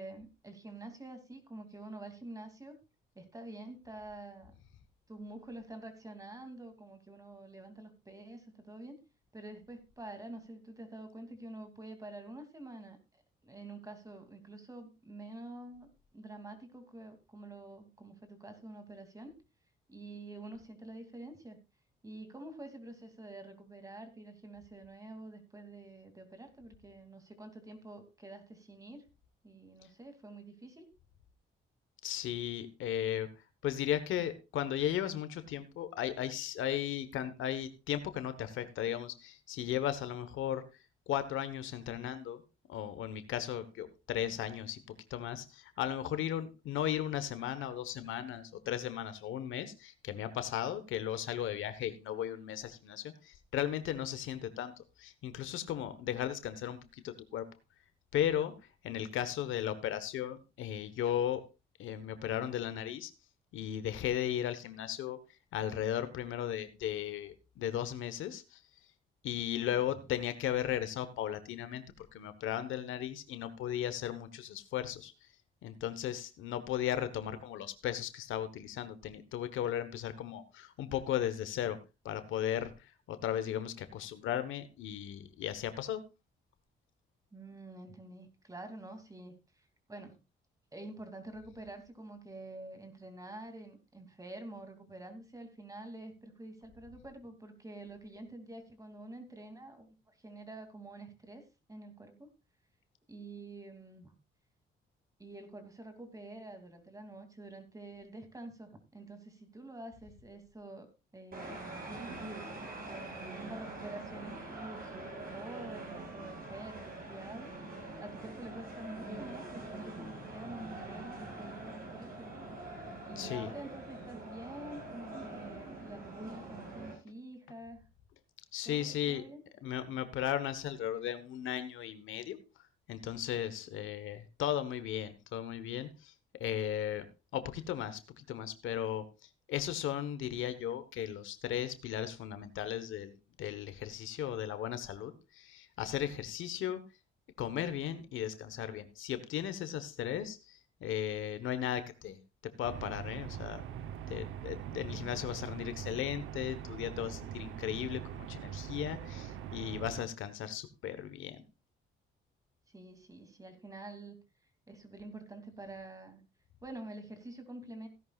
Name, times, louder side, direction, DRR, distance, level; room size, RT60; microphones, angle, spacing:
voice 1, 0.0-2.8 3.2-4.5 5.1-9.0 9.3-13.0 13.4-19.4 19.9-21.6 22.0-29.1 29.4-30.9 44.1-44.4 69.6-69.8 87.3-90.2 90.7-102.3 103.1-104.1 105.2-110.9 111.1-112.3 112.9-117.5 118.0-122.5 123.0-127.8 128.6-129.4 154.8-155.3 162.7-164.2 164.7-166.2 166.6-167.9, right 2 dB, 15° right, 7 dB, 2.7 m, -48 dB
voice 2, 32.0-33.3 33.6-40.6 41.1-42.4 42.7-57.5 58.1-58.5 58.8-61.4 61.8-63.1 63.5-65.2 65.5-68.6 69.2-75.1 75.6-81.8 82.0-86.0 123.2-123.5 128.5-129.2 129.6-132.4 132.9-136.1 136.4-137.1 137.3-139.0 139.5-146.8 147.4-152.2 152.6-153.6 154.1-161.4, left 11 dB, 80° left, 11 dB, 1.2 m, -36 dB
ale ale Benfica, 111.3-126.9, right 2 dB, 45° right, 7.7 m, -44 dB
sound 1, 152.6-160.0, right 10 dB, 90° right, 0.9 m, -43 dB
16.5 x 11.0 x 2.4 m, 0.27 s
cardioid pair, 90°, 20 cm